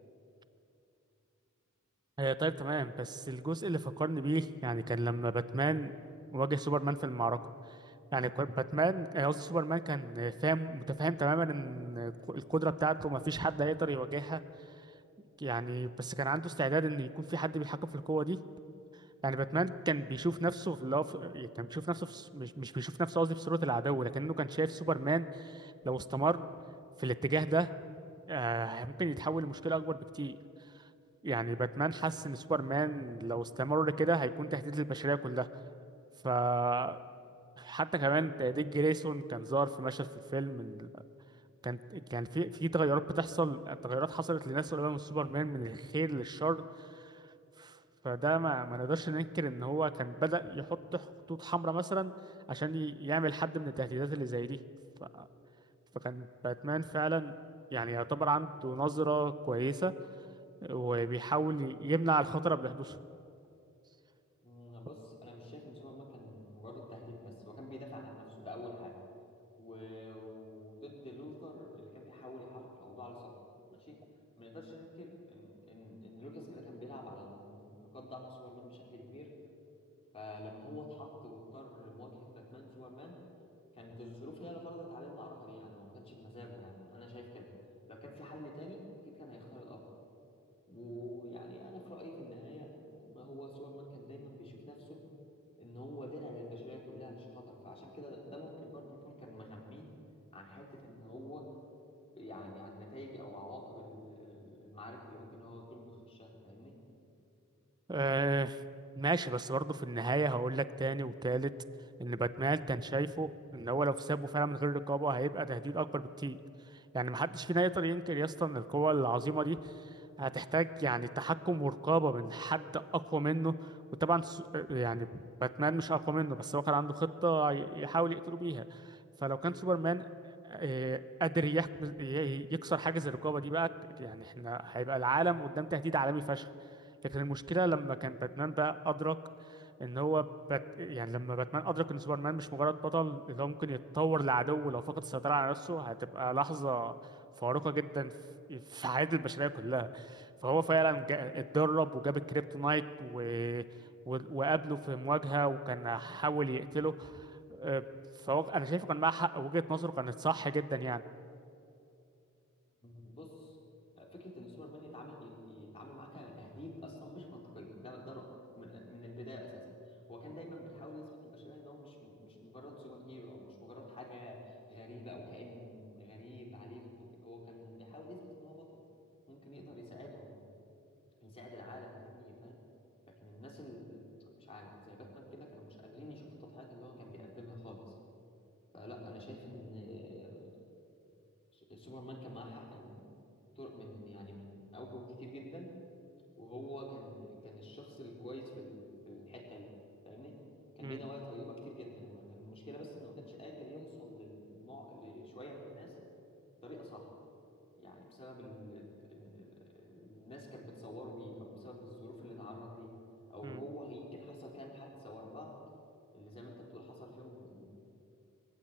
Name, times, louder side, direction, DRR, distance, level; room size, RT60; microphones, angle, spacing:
voice 1, 2.2-5.9 6.3-7.4 8.1-14.4 15.4-18.4 19.2-26.5 27.0-27.7 28.3-30.4 31.2-35.5 36.2-37.0 37.6-40.1 40.3-41.0 41.6-47.1 47.6-47.8 48.0-52.1 52.5-54.6 55.1-55.3 56.0-57.3 57.7-60.0 60.6-63.0 107.9-108.6 109.0-111.5 112.0-116.4 116.9-119.7 120.2-123.7 124.0-133.7 134.0-136.5 137.1-139.2 139.5-146.9 147.4-148.1 148.5-153.6 154.1-157.8 158.2-161.0 200.8-201.0 213.4-213.6, right 3 dB, 20° right, 15 dB, 0.6 m, -33 dB
voice 2, 64.4-68.9 69.6-73.3 73.7-74.0 74.4-79.3 80.1-83.2 83.7-87.5 87.9-89.8 90.7-95.0 95.6-99.9 100.3-101.5 102.2-106.7 162.8-163.6 163.9-168.3 168.5-178.7 179.3-180.4 181.2-182.6 183.2-188.0 188.7-190.6 191.5-193.1 193.6-195.7 196.4-199.7 200.0-200.4 200.8-206.0 206.6-207.1 207.8-212.9 213.3-215.6 216.1-217.7, left 1 dB, 25° left, 0 dB, 4.0 m, -48 dB
22.5 x 15.0 x 8.9 m, 2.7 s
head